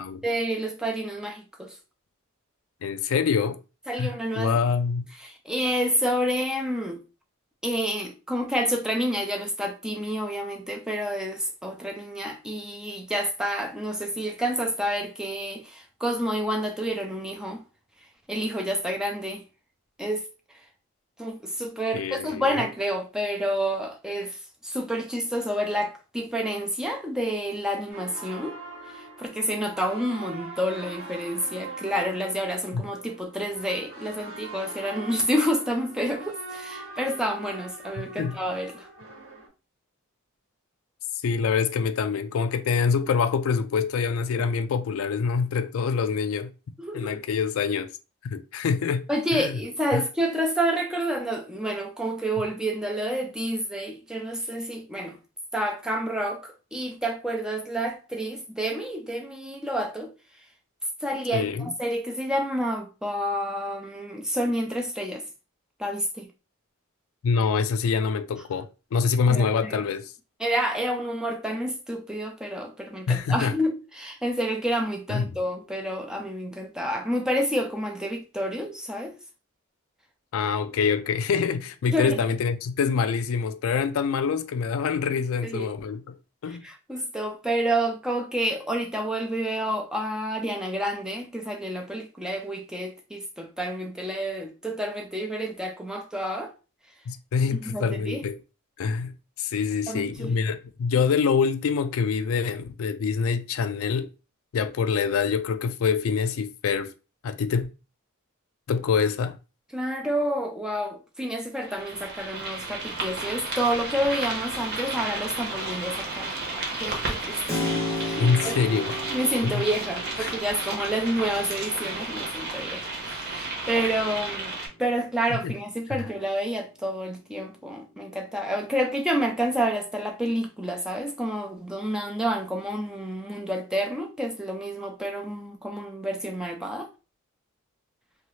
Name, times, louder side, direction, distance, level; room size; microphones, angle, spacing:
voice 1, 0.2-1.8 3.9-4.5 5.2-7.0 7.6-17.6 18.3-19.4 20.0-20.2 21.2-28.6 28.9-38.9 46.8-47.1 49.1-55.2 55.5-60.1 61.0-61.5 61.8-65.2 65.8-66.3 69.3-69.9 70.4-79.2 81.9-82.2 85.4-85.7 86.5-96.5 97.7-98.2 99.9-100.3 109.7-116.3 116.8-118.6 119.1-124.5 124.8-136.9, equal, 5° right, 0.4 m, -29 dB
voice 2, 2.8-3.6 4.0-5.1 21.9-22.6 32.7-32.8 38.0-38.4 41.2-46.5 46.9-47.9 48.2-49.0 49.3-49.6 49.9-50.0 61.3-61.7 67.2-70.1 73.1-73.5 75.1-75.3 80.3-86.1 86.4-86.6 97.1-98.4 98.8-99.1 99.4-104.1 104.5-106.9 107.2-107.7 108.7-109.4 118.2-119.0 119.4-119.7 120.2-120.3 125.3-125.5 125.9-126.1, left 5 dB, 75° left, 0.4 m, -25 dB
sound 1, 27.9-39.5, right 3 dB, 80° right, 1.2 m, -42 dB
sound 2, 111.6-124.7, right 2 dB, 50° right, 0.8 m, -33 dB
Keyboard (musical), 117.5-126.0, left 2 dB, 15° left, 0.8 m, -36 dB
2.8 x 2.3 x 3.1 m
head